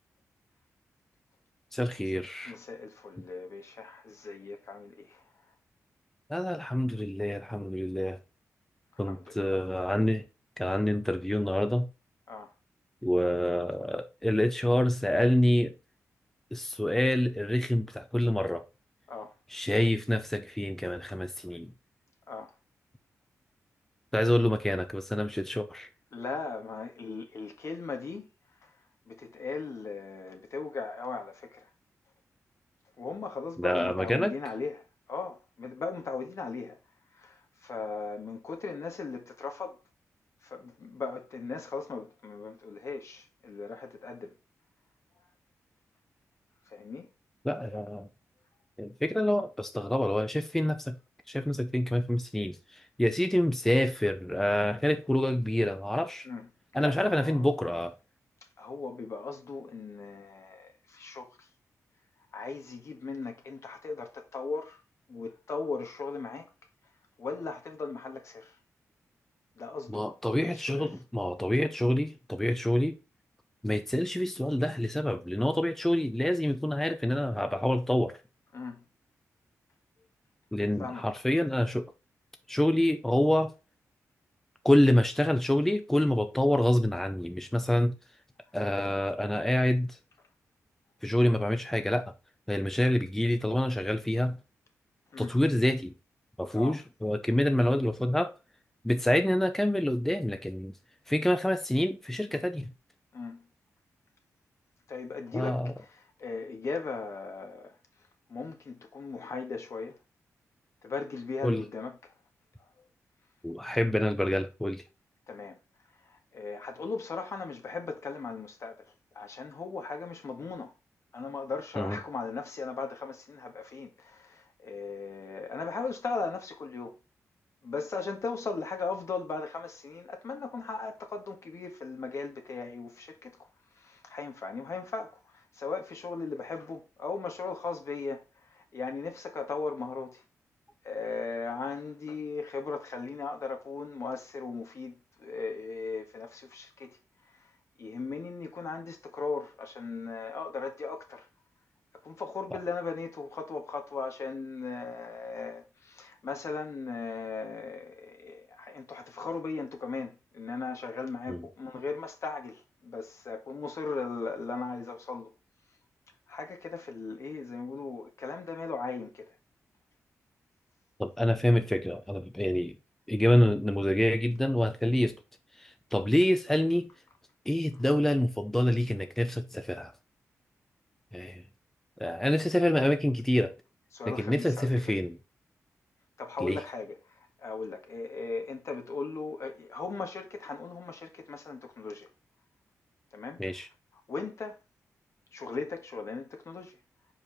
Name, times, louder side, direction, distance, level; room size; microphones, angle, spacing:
voice 1, 1.7-2.6 6.3-8.2 9.0-10.2 10.6-11.9 13.0-15.7 16.5-18.6 19.5-21.7 24.1-25.9 33.6-34.3 47.4-48.1 48.8-50.9 51.3-56.3 56.7-57.9 69.9-73.0 73.6-78.2 80.5-81.8 82.5-83.5 84.6-87.9 88.5-90.0 91.0-92.1 92.5-94.4 95.2-95.9 96.4-98.3 98.8-100.7 101.1-102.7 105.3-105.7 111.4-111.6 113.4-114.8 121.8-122.0 161.3-161.4 171.0-172.8 173.1-175.1 175.6-176.9 177.5-179.9 181.1-181.4 182.0-183.5 184.1-185.2 186.4-186.6 193.4-193.7, left 1 dB, 5° left, 0.7 m, -27 dB
voice 2, 2.5-5.2 8.9-9.6 12.3-12.5 19.1-19.3 22.3-22.5 26.1-28.3 28.6-28.7 29.1-31.7 33.0-34.8 35.1-36.8 37.1-39.8 40.4-44.3 46.7-47.1 47.7-47.8 56.2-56.5 56.7-57.5 58.6-61.5 62.3-64.8 65.1-66.5 67.2-68.6 69.6-70.0 70.5-71.0 78.5-78.8 80.8-81.1 95.1-95.4 96.5-96.8 103.1-103.4 104.9-107.8 108.3-109.9 110.8-112.1 115.3-115.6 116.0-118.8 119.1-120.7 121.1-126.9 127.6-133.4 133.7-138.2 138.5-140.2 140.8-147.0 147.3-147.5 147.8-151.3 152.0-165.3 166.3-169.3 183.9-184.9 186.2-192.1 193.1-193.7 193.9-194.6 195.3-196.7, left 4 dB, 55° left, 1.7 m, -38 dB
5.0 x 4.7 x 5.4 m
cardioid pair, 85°, 6 cm